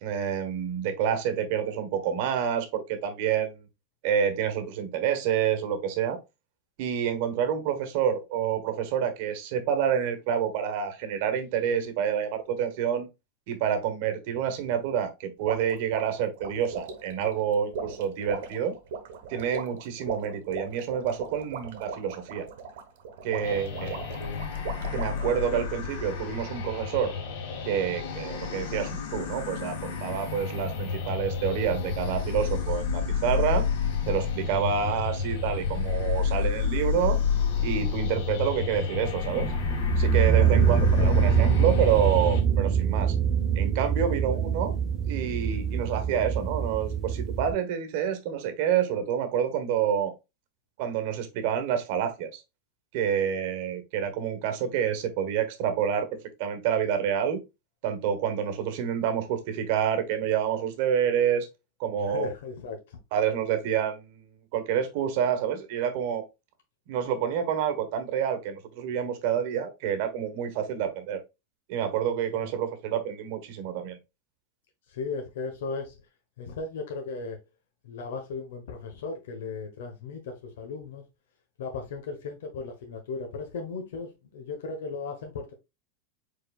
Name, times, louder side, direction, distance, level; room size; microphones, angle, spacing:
voice 1, 0.0-3.6 4.0-6.2 6.8-13.1 13.5-18.8 19.3-22.5 23.2-24.0 24.9-27.1 27.6-33.6 34.1-37.2 37.6-39.5 40.0-43.1 43.5-44.7 45.1-50.1 50.8-52.4 52.9-56.1 56.4-57.4 57.8-61.5 61.8-62.3 63.1-64.2 64.5-66.2 66.9-71.2 71.7-74.0, right 8 dB, 50° right, 1.2 m, -28 dB
sound 1, 15.5-25.4, right 5 dB, 70° right, 1.3 m, -39 dB
voice 2, 23.3-24.5 40.7-41.1 44.0-44.3 62.0-63.0 72.4-72.5 74.9-75.9 76.4-77.4 77.8-81.0 81.6-85.5, left 4 dB, 85° left, 1.1 m, -37 dB
sound 2, 23.4-42.4, left 6 dB, 60° left, 1.9 m, -30 dB
sound 3, 39.3-47.5, right 8 dB, 20° right, 0.8 m, -25 dB
4.9 x 4.3 x 2.3 m
supercardioid pair, 165°, 0 cm